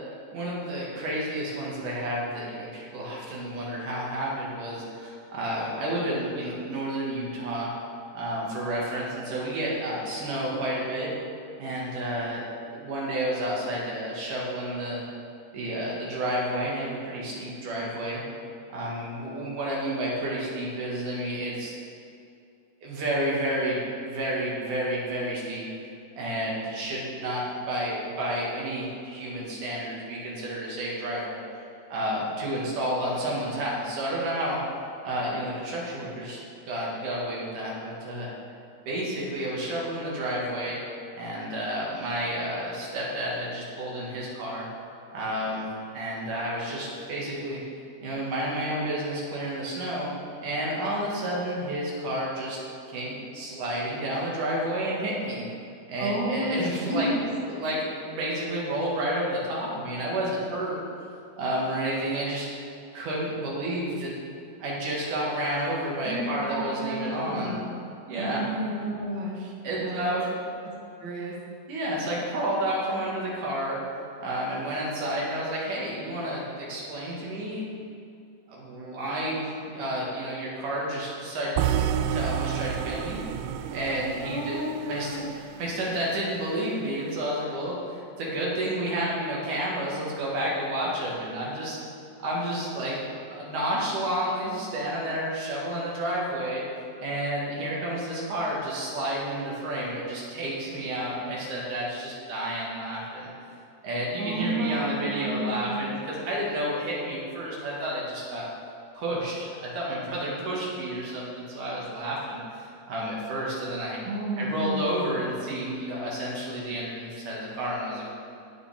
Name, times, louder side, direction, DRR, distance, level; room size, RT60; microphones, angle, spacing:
voice 1, 0.3-7.7 8.1-11.1 11.6-12.5 12.7-15.0 15.5-18.2 18.7-21.7 22.8-23.8 24.0-25.7 26.2-31.6 31.9-34.6 35.0-36.4 36.7-38.3 38.9-40.8 41.2-44.7 45.1-45.7 45.9-47.6 48.0-50.1 50.4-55.4 55.9-57.1 57.5-60.8 61.4-62.5 62.9-64.1 64.6-67.5 68.1-68.4 69.6-70.3 71.7-73.8 74.2-77.6 78.5-81.8 82.1-83.2 83.7-91.8 92.2-96.6 97.0-103.3 103.8-108.5 108.9-114.0 114.4-118.2, right 1 dB, 70° right, -4 dB, 3.5 m, -30 dB
voice 2, 56.0-57.3 66.0-67.7 68.2-70.1 70.6-70.7 71.0-71.4 84.2-85.2 104.2-105.7 114.0-114.9, right 1 dB, 45° right, -3 dB, 1.7 m, -31 dB
sound 1, 81.6-85.7, right 10 dB, 90° right, 2.2 m, -30 dB
17.5 x 7.2 x 3.7 m, 2.5 s
omnidirectional pair, 3.8 m